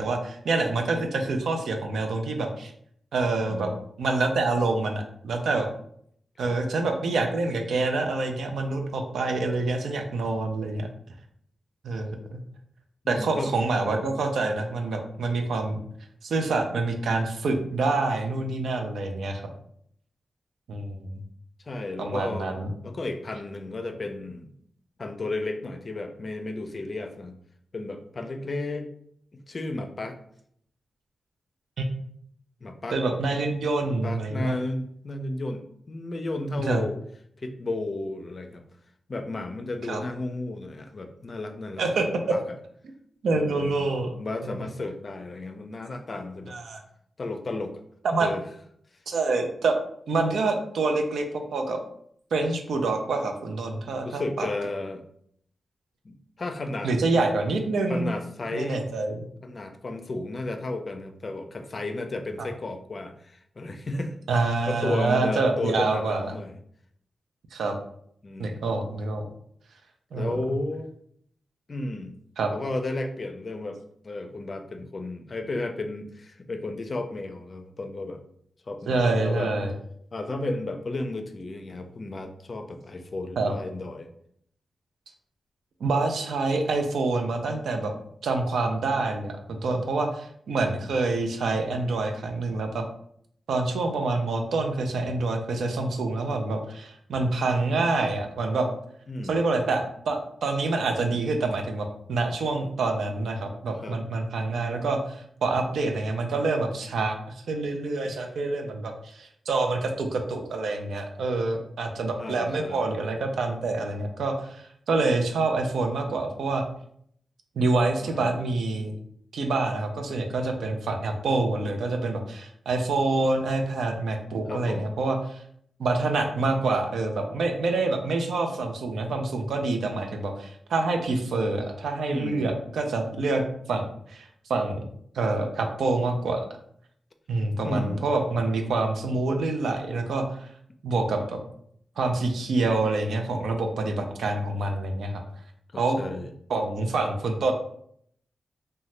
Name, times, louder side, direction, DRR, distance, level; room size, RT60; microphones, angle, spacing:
voice 1, 0.0-2.7 3.1-3.7 4.0-5.7 6.4-10.9 11.8-12.4 13.1-15.8 16.2-19.5 20.7-21.2 22.0-22.7 31.8-31.9 32.9-34.6 36.7-36.8 39.9-40.0 41.8-42.4 43.2-44.1 44.4-44.7 46.5-46.8 48.0-48.3 49.1-49.8 50.1-51.8 52.3-54.5 56.8-58.1 58.5-59.3 62.4-62.5 64.3-66.3 67.5-67.7 68.4-69.2 70.1-70.6 72.4-72.5 78.9-79.7 83.4-83.5 85.8-87.9 88.2-92.8 93.5-98.7 99.2-116.6 117.6-118.9 119.3-125.4 125.8-134.8 135.1-136.4 137.3-140.5 140.8-141.4 142.0-145.2 145.8-146.0 146.5-147.5, right 3 dB, 80° right, 4 dB, 0.4 m, -27 dB
voice 2, 3.4-3.8 6.4-6.6 13.0-14.2 21.7-24.5 25.0-27.4 27.7-28.9 29.3-30.2 32.6-33.0 33.8-37.0 37.4-38.6 39.1-41.8 42.3-42.4 43.3-46.6 47.2-47.8 48.2-48.4 54.0-55.0 56.0-56.9 57.9-58.8 59.4-64.2 64.7-66.6 68.2-68.6 70.1-70.9 71.7-72.1 72.5-73.8 74.0-78.2 78.7-79.5 80.1-84.1 99.1-99.4 103.8-104.0 108.0-108.2 112.2-112.8 118.0-118.4 124.5-125.0 132.1-132.5 137.6-138.0 145.7-146.3, left 2 dB, 50° left, 6 dB, 0.4 m, -33 dB
2.7 x 2.2 x 3.1 m, 0.67 s
cardioid pair, 50°, 0 cm